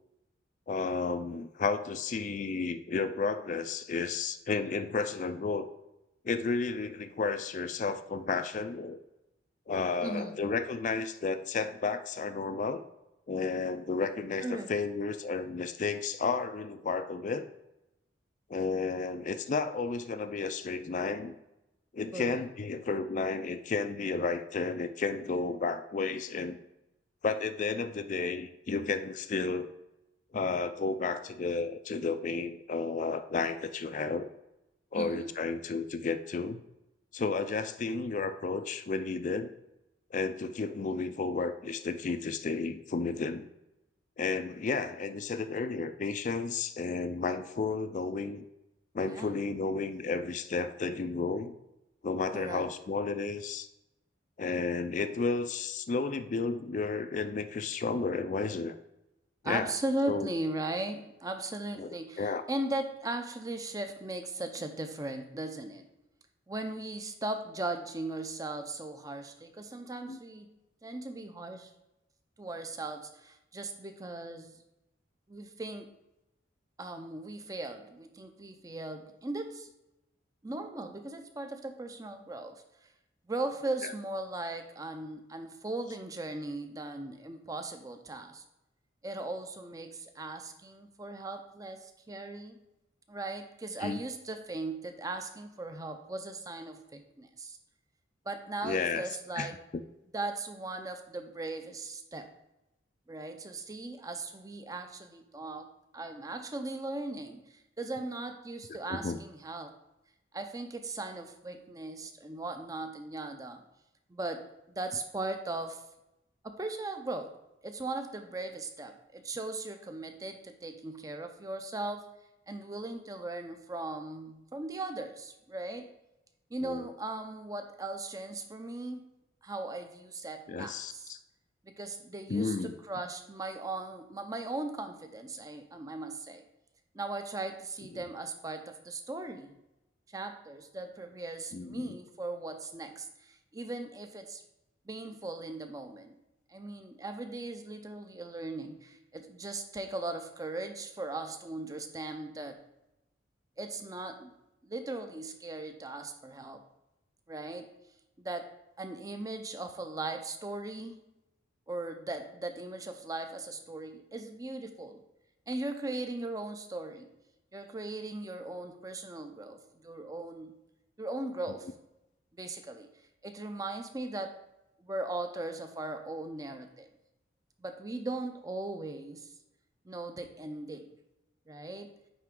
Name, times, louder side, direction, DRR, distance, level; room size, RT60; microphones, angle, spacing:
voice 1, 0.7-5.7 6.2-9.0 9.7-12.8 13.3-17.5 18.5-21.4 21.9-26.6 27.2-29.7 30.3-34.3 34.9-36.6 37.1-39.5 40.1-43.5 44.2-48.4 48.9-51.6 52.0-53.7 54.4-58.7 59.4-59.7 60.1-60.3 61.8-62.4 70.1-70.2 83.8-83.9 93.8-94.0 98.6-99.1 99.4-99.5 108.7-109.2 126.6-126.8 130.5-131.2 132.3-132.8 137.9-138.0 141.5-142.0, left 4 dB, 40° left, 11 dB, 0.3 m, -32 dB
voice 2, 10.0-10.4 14.4-14.7 22.1-22.4 34.9-35.3 49.0-49.3 52.3-52.6 59.4-65.9 66.5-70.5 70.8-71.7 72.4-74.6 75.3-75.9 76.8-79.7 80.4-82.6 83.3-88.4 89.0-92.6 93.1-97.6 98.3-99.6 100.1-102.3 103.1-109.8 110.3-113.6 114.1-115.8 116.4-117.3 117.6-122.1 122.5-125.9 126.5-129.1 129.4-131.1 131.6-136.4 136.9-139.5 140.1-144.4 144.9-146.2 146.5-152.6 153.6-154.3 154.6-156.6 157.3-157.7 158.2-161.0 161.7-165.0 165.5-167.1 167.5-170.5 171.0-171.7 172.3-172.9 173.2-174.4 174.8-176.9 177.6-179.3 179.9-180.9 181.5-181.9, right 2 dB, 20° right, 6 dB, 0.5 m, -38 dB
9.3 x 3.4 x 3.7 m, 0.92 s
head